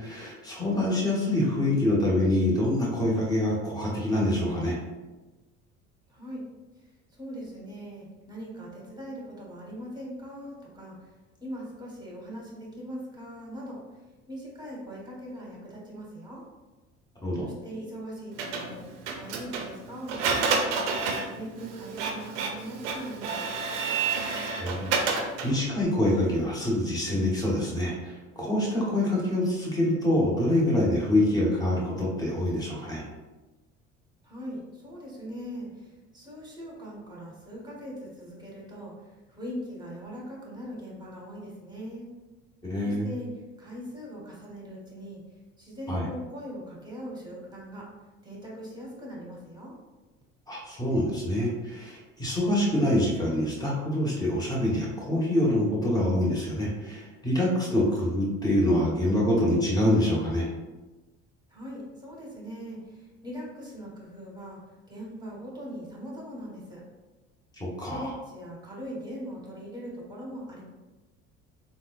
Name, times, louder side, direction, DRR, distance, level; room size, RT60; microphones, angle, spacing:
voice 1, 0.0-4.8 17.2-17.5 24.6-33.0 42.6-43.1 45.9-46.0 50.5-60.5 67.6-68.1, left 1 dB, 10° left, -4 dB, 1.1 m, -26 dB
voice 2, 6.1-6.4 7.1-11.1 11.4-13.8 14.3-16.5 17.4-18.8 19.1-20.8 21.2-23.5 34.2-42.1 42.8-43.3 43.6-45.2 45.6-47.9 48.2-49.7 61.5-64.6 64.9-66.8 67.9-70.6, equal, 10° right, -3 dB, 1.3 m, -40 dB
Printer, 18.4-25.6, right 4 dB, 75° right, 0.5 m, -30 dB
3.5 x 2.6 x 2.4 m, 1.1 s
hypercardioid pair, 60°, 35 cm